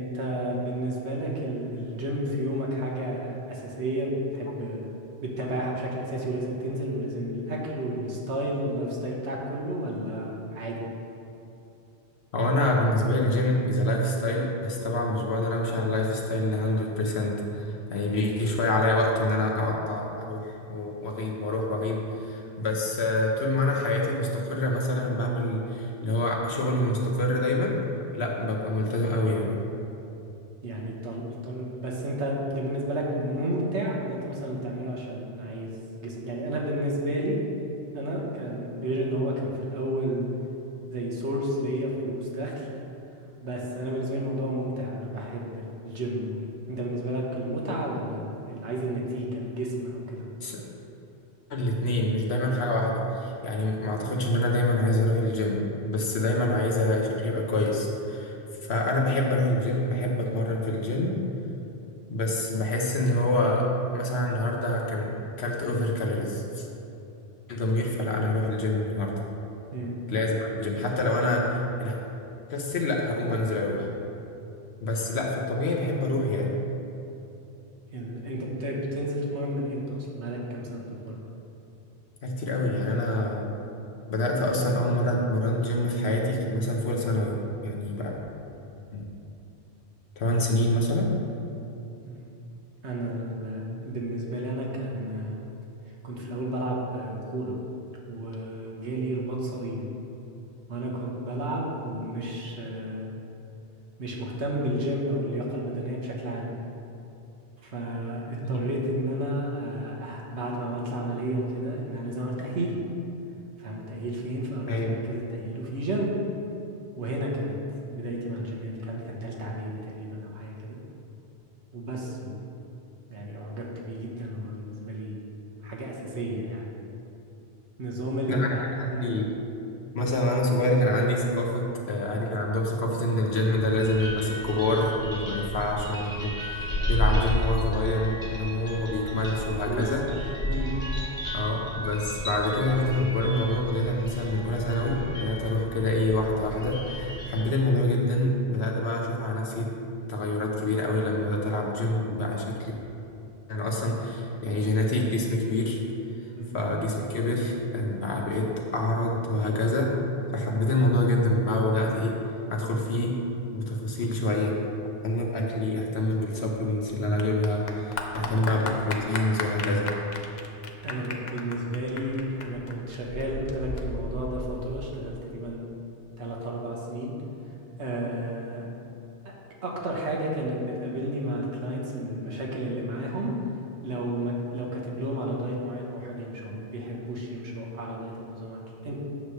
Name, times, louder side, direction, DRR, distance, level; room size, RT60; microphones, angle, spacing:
voice 1, 0.0-10.8 30.6-37.4 37.9-40.3 40.9-42.7 43.4-50.3 69.7-69.9 77.9-81.2 92.0-92.3 92.8-95.4 96.0-97.6 98.1-99.9 100.7-103.1 104.0-106.5 107.6-112.8 113.6-116.1 117.0-117.5 117.9-120.8 121.7-122.5 123.1-125.3 125.6-126.7 127.8-128.6 128.9-129.1 139.6-140.8 156.3-156.6 168.3-168.5 170.8-175.7 176.2-177.1 177.8-178.7 179.6-183.3 183.8-189.0, right 1 dB, 85° right, -2 dB, 1.4 m, -32 dB
voice 2, 12.3-27.8 28.1-29.5 50.4-50.6 51.5-55.6 55.9-58.4 58.6-61.2 62.1-65.1 65.4-66.7 67.5-69.1 70.1-72.0 72.5-73.9 74.8-76.5 82.2-83.5 84.1-87.4 87.6-88.2 88.9-89.1 90.2-91.1 108.4-108.7 114.7-115.0 128.3-129.3 129.9-140.0 141.3-149.7 150.1-152.7 153.5-155.8 156.5-159.9 160.3-162.2 162.5-163.2 163.5-164.5 165.0-169.9, left 1 dB, 70° left, 0 dB, 1.2 m, -26 dB
sound 1, 133.5-147.4, equal, 5° right, 1.4 m, -32 dB
Clapping / Applause, 166.1-175.1, left 3 dB, 50° left, 0.6 m, -36 dB
8.8 x 3.2 x 6.4 m, 2.8 s
omnidirectional pair, 1.1 m